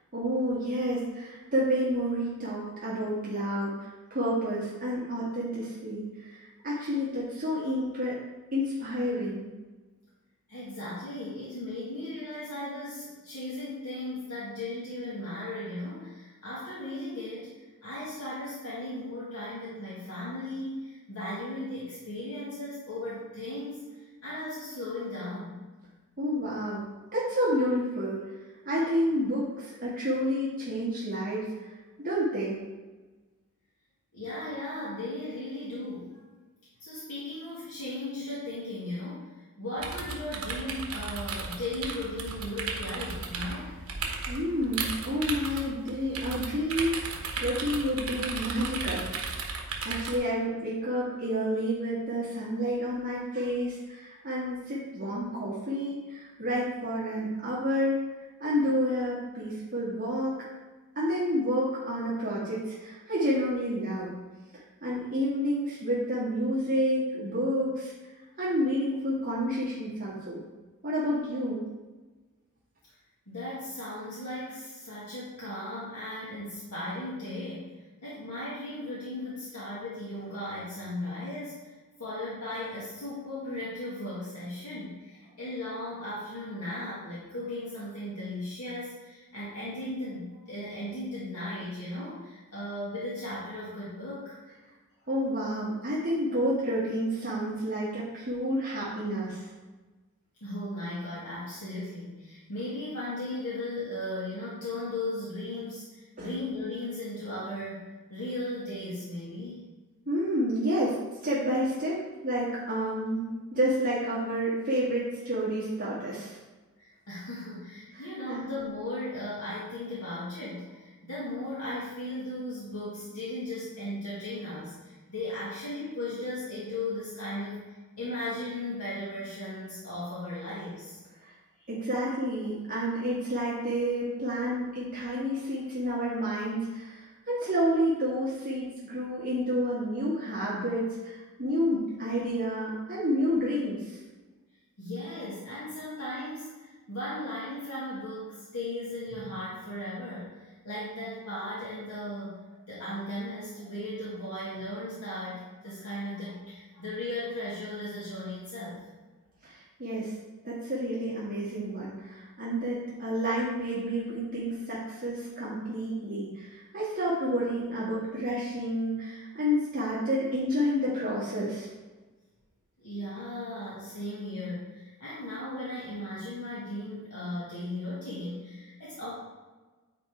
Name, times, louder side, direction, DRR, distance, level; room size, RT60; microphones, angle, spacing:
voice 1, 0.1-8.2 8.5-9.5 26.2-26.8 27.1-28.2 28.6-31.7 32.0-32.6 44.3-49.0 49.3-49.6 49.8-58.0 58.4-60.4 60.9-64.1 64.5-67.9 68.4-70.4 70.8-71.6 95.1-99.5 106.2-106.3 110.1-111.0 111.2-116.4 117.9-118.4 131.2-131.3 131.7-144.0 159.4-160.1 160.4-171.7 178.2-178.3, equal, 40° right, -8 dB, 1.7 m, -30 dB
voice 2, 10.5-17.5 17.8-25.6 34.1-36.2 36.8-39.3 39.6-43.7 73.3-77.7 78.0-81.7 82.0-94.4 100.4-109.6 116.8-127.6 128.0-131.0 144.8-152.4 152.7-158.8 172.8-179.1, left 1 dB, 90° left, -9 dB, 2.1 m, -37 dB
sound 1, 39.8-50.2, right 4 dB, 65° right, 1.2 m, -35 dB
9.3 x 4.4 x 4.8 m, 1.2 s
head